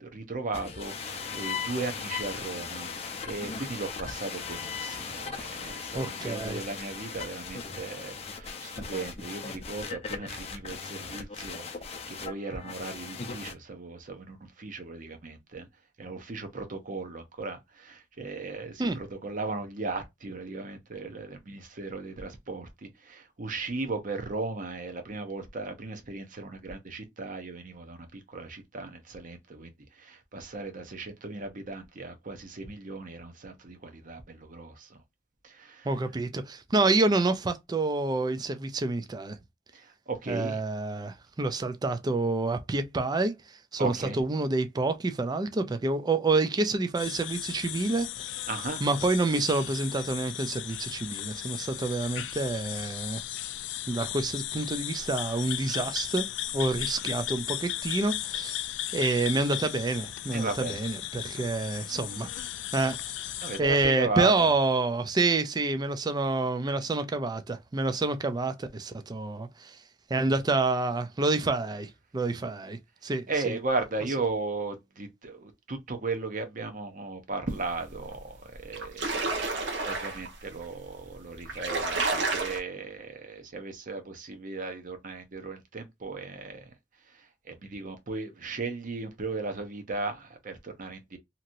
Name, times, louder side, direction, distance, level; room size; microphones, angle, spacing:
voice 1, 0.0-15.7 16.0-35.0 35.4-35.9 39.7-40.6 43.8-44.2 48.5-48.8 60.3-60.8 63.4-64.5 73.3-86.7 87.1-91.2, right 3 dB, 50° right, 0.8 m, -36 dB
sound 1, 0.5-13.5, left 5 dB, 35° left, 0.6 m, -38 dB
voice 2, 5.9-6.6 18.8-19.0 35.9-39.4 40.3-48.1 48.8-53.2 53.9-56.3 56.5-58.6 58.9-62.3 62.7-63.2 63.6-69.8 70.1-73.6, right 3 dB, 25° right, 0.4 m, -28 dB
Forest Ambience, 46.9-63.6, left 13 dB, 85° left, 0.3 m, -36 dB
sound 2, 78.1-78.2 78.6-80.3 81.0-81.1 81.4-82.6, right 3 dB, 80° right, 1.0 m, -30 dB
2.9 x 2.7 x 2.5 m
head